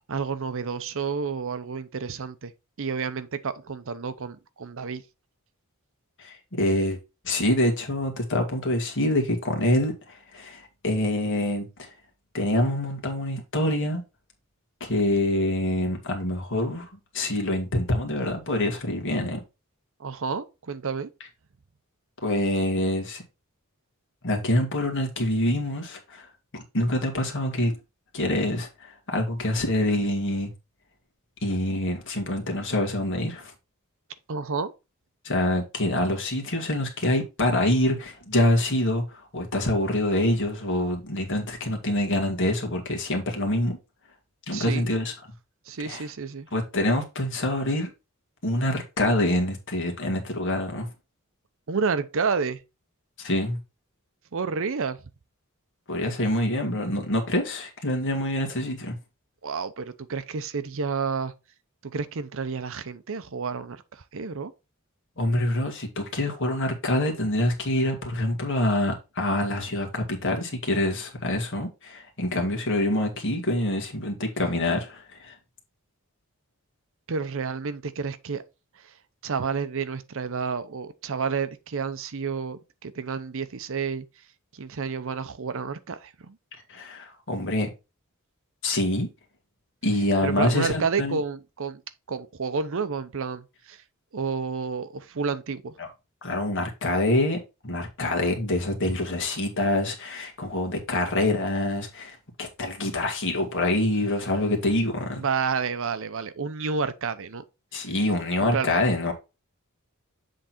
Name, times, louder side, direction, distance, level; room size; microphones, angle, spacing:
voice 1, 0.1-2.5 2.8-5.0 20.0-21.1 34.3-34.7 44.5-44.9 45.7-46.5 51.7-52.6 54.3-55.0 59.4-61.3 61.8-64.5 77.1-78.4 79.2-84.1 84.5-86.4 90.2-91.8 92.1-93.8 94.1-95.7 105.2-107.4 108.4-108.7, right 5 dB, 65° right, 0.7 m, -30 dB
voice 2, 6.2-7.0 7.2-11.9 12.3-14.0 14.8-16.9 17.1-19.4 22.2-23.2 24.2-26.3 26.5-27.8 28.1-30.5 31.4-33.5 35.2-43.8 44.5-45.1 45.8-46.1 46.5-47.9 48.4-50.9 53.2-53.6 55.9-59.0 65.2-75.3 86.7-87.7 88.6-89.1 89.8-91.2 95.8-95.9 96.2-105.2 107.7-109.1, left 1 dB, 60° left, 2.0 m, -26 dB
7.8 x 3.7 x 4.3 m
head